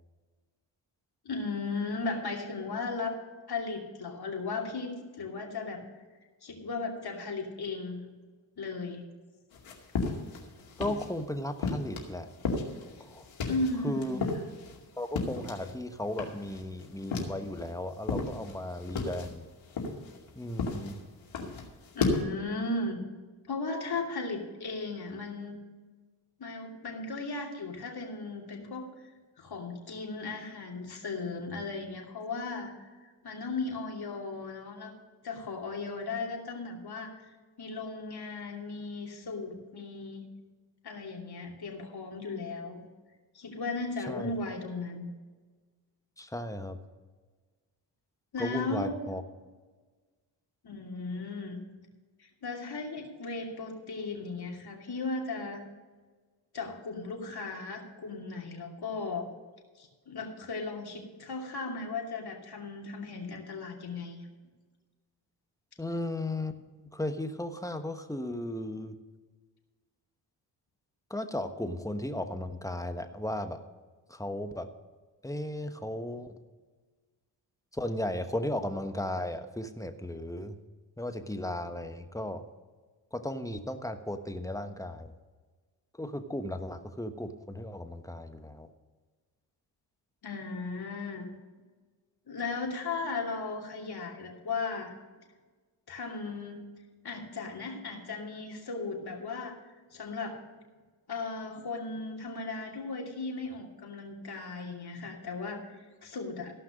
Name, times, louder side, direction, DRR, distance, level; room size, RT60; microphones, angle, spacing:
voice 1, 1.2-3.2 3.5-5.8 6.4-8.0 8.6-9.0 13.5-14.4 21.9-23.0 23.5-25.6 26.4-28.9 29.4-32.7 33.0-34.9 35.2-37.3 37.6-40.2 40.8-42.8 43.3-45.1 48.3-49.0 50.6-51.6 52.2-55.6 56.5-59.3 59.8-64.2 90.2-91.3 92.3-94.9 95.9-96.6 97.0-99.6 99.9-100.4 101.1-106.6, left 3 dB, 50° left, 1 dB, 2.8 m, -36 dB
sound 1, 9.5-11.2 11.6-15.8 16.1-17.7 18.0-22.2, left 4 dB, 65° left, 2.5 m, -34 dB
voice 2, 10.8-12.3 13.0-13.2 13.8-14.2 15.0-19.5 20.3-21.0 44.1-44.3 46.2-46.8 48.4-49.2 65.8-66.6 66.9-69.0 71.1-73.6 74.1-74.7 75.2-76.4 77.7-80.6 81.0-82.5 83.1-85.1 86.0-88.7, left 1 dB, 5° left, 7 dB, 1.2 m, -35 dB
15.0 x 5.8 x 6.5 m, 1.4 s
supercardioid pair, 50°, 50 cm